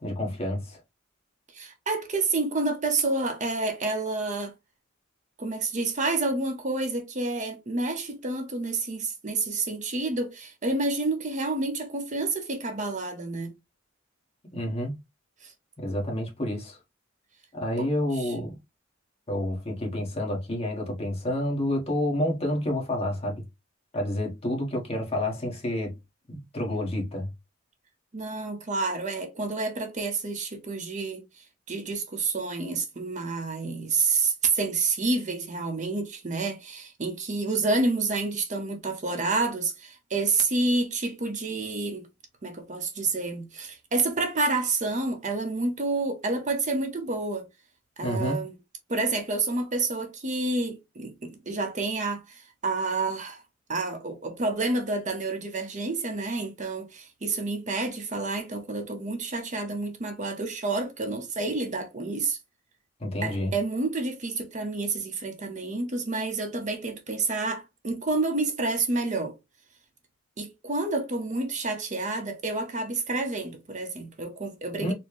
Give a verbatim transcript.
de confiança. É porque assim, quando a pessoa, eh, ela, como é que se diz? Faz alguma coisa que é mexe tanto nesse nesse sentido, eu imagino que realmente a confiança fica abalada, né. Uhum, exatamente por isso. Aí Poxa. eu eu fiquei pensando aqui, ainda tô pensando, eu tô montando o que eu vou falar, sabe, pra dizer tudo o que eu quero falar sem ser troglodita. Não, claro, é, quando é para ter esses tipos de de discussões mais sensíveis realmente, né, em que os ânimos ainda estão muito aflorados, esse tipo de como é que eu posso dizer? Essa preparação, ela é muito ela pode ser muito boa. Uhum, Hã, por exemplo, eu sou uma pessoa que já tem a a a o o problema da da neurodivergência, né, então isso me impede de falar, então quando eu estou muito chateada, muito magoada, eu choro, porque eu não sei lidar com isso. entendi. É muito difícil para mim esses enfrentamentos, mas eu também tento pensar em como eu me expresso melhor. E quando eu estou muito chateada, eu acabo escrevendo, por exemplo, eu con eu briguei Hum,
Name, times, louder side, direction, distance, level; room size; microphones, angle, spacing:
voice 1, 0.0-0.8 14.5-15.0 15.8-16.8 17.5-18.6 19.3-23.4 23.9-25.9 26.3-27.3 48.0-48.4 63.0-63.5 74.8-74.9, left 1 dB, 30° left, 1.3 m, -29 dB
voice 2, 1.5-4.5 5.4-13.5 15.4-15.5 17.8-18.3 28.1-31.2 31.7-42.1 42.4-47.5 48.0-48.5 48.9-53.4 53.7-62.4 63.2-69.4 70.4-74.9, right 3 dB, 40° right, 0.8 m, -29 dB
4.2 x 2.2 x 3.1 m
head